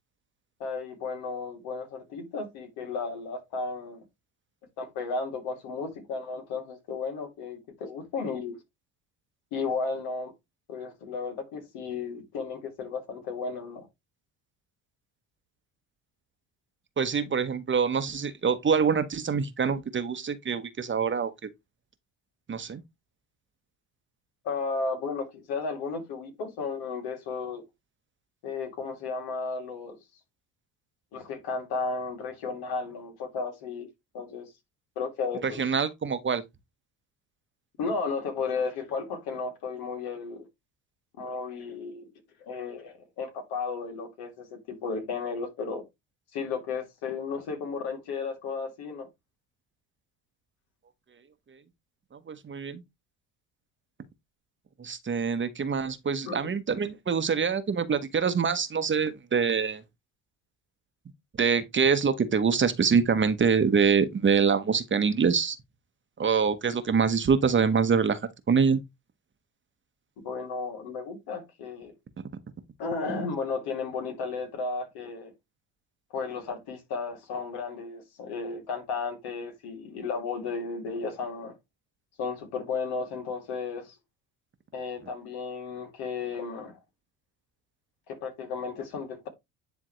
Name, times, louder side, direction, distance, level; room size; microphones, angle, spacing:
voice 1, 0.6-4.0 4.8-8.6 9.5-10.3 10.7-13.9 24.4-27.6 28.4-30.0 31.1-33.9 34.1-34.5 35.0-35.6 37.8-40.5 41.2-42.1 42.4-45.8 46.3-49.1 56.3-56.4 70.2-71.9 72.8-75.3 76.1-81.6 82.2-84.0 84.7-86.8 88.1-89.3, left 4 dB, 75° left, 2.7 m, -34 dB
voice 2, 17.0-21.3 22.5-22.8 35.6-36.4 52.1-52.8 54.8-59.8 61.4-65.6 66.2-68.2 68.5-68.8, right 6 dB, 30° right, 1.1 m, -25 dB
10.0 x 3.5 x 3.1 m
supercardioid pair, 80°, 39 cm